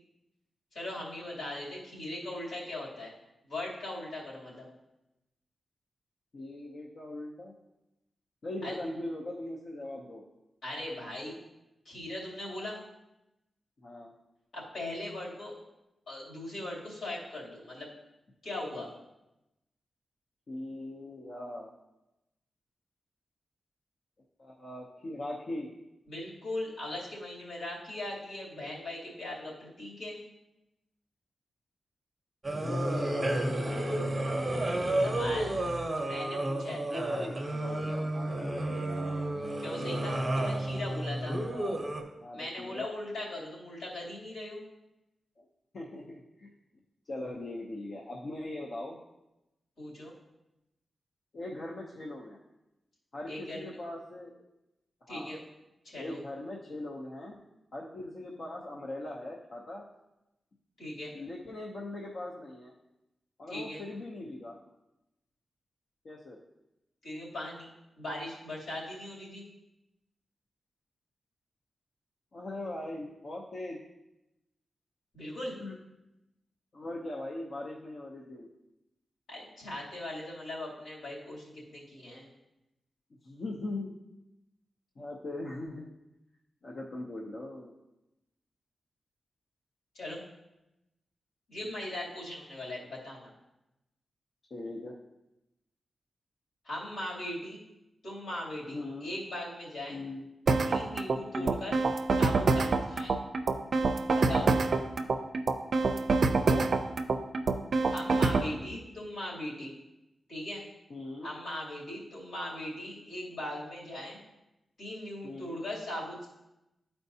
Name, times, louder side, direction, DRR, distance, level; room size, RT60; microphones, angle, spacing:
voice 1, 0.7-3.1 3.4-4.7 8.6-8.8 10.6-11.3 11.8-12.8 14.5-15.5 16.1-17.9 18.4-18.9 26.1-30.2 35.0-35.5 35.9-36.8 39.6-41.4 42.3-44.6 49.8-50.1 53.3-53.7 55.1-55.4 55.8-56.2 60.8-61.1 63.5-63.8 67.0-67.7 68.0-69.4 75.1-75.6 79.3-82.3 89.9-90.2 91.5-93.3 96.6-97.6 98.0-100.0 100.7-101.8 102.1-103.1 104.1-104.5 107.9-109.7 110.3-110.6 111.2-114.2 114.8-116.3, left 1 dB, 80° left, -6 dB, 2.7 m, -39 dB
voice 2, 6.3-7.5 8.4-10.2 13.8-14.1 20.5-21.7 24.4-25.7 32.6-33.9 36.9-39.1 41.3-41.8 42.2-42.9 45.4-45.5 45.7-46.5 47.1-49.0 51.3-52.4 53.1-54.4 55.0-55.3 56.0-57.4 57.7-59.8 61.1-62.7 63.4-64.6 66.0-66.4 72.3-73.8 75.6-75.8 76.7-78.5 83.2-83.9 85.0-85.9 86.6-87.8 94.5-94.9 98.7-99.1 99.9-100.3 101.3-101.5 104.2-104.5 106.5-106.7 110.9-111.3 115.2-115.6, left 1 dB, 45° left, -3 dB, 0.7 m, -40 dB
sound 1, 32.4-42.0, right 1 dB, 15° right, 0.8 m, -31 dB
sound 2, 100.5-108.5, right 3 dB, 55° right, 0.4 m, -26 dB
12.0 x 4.5 x 2.7 m, 0.95 s
wide cardioid pair, 170°, 0 cm